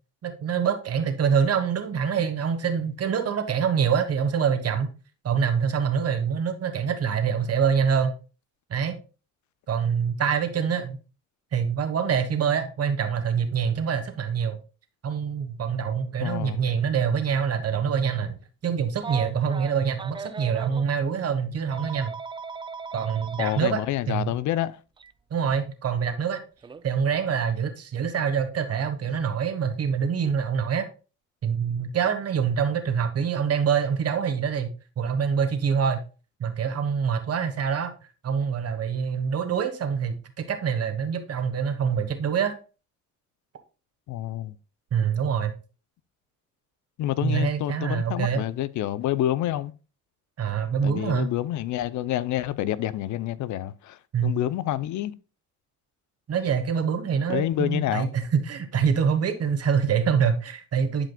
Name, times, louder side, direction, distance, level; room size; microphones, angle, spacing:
voice 1, 0.2-4.9 5.2-8.1 8.7-9.0 9.7-11.0 11.5-14.6 15.0-18.4 18.6-22.1 22.9-23.8 24.1-24.3 25.3-26.4 26.8-30.9 31.4-36.0 36.4-37.9 38.2-42.5 44.9-45.5 47.2-48.4 50.4-51.3 54.1-54.4 56.3-61.1, right 7 dB, 55° right, 1.4 m, -25 dB
voice 2, 16.2-16.6 23.4-24.8 44.1-44.5 47.0-49.7 50.8-55.1 57.3-58.1, left 12 dB, 75° left, 0.5 m, -28 dB
Telephone, 19.0-20.8 21.7-23.6 25.0-25.1 26.6-26.8, right 5 dB, 15° right, 0.3 m, -37 dB
11.0 x 5.0 x 2.2 m
cardioid pair, 90°, 30 cm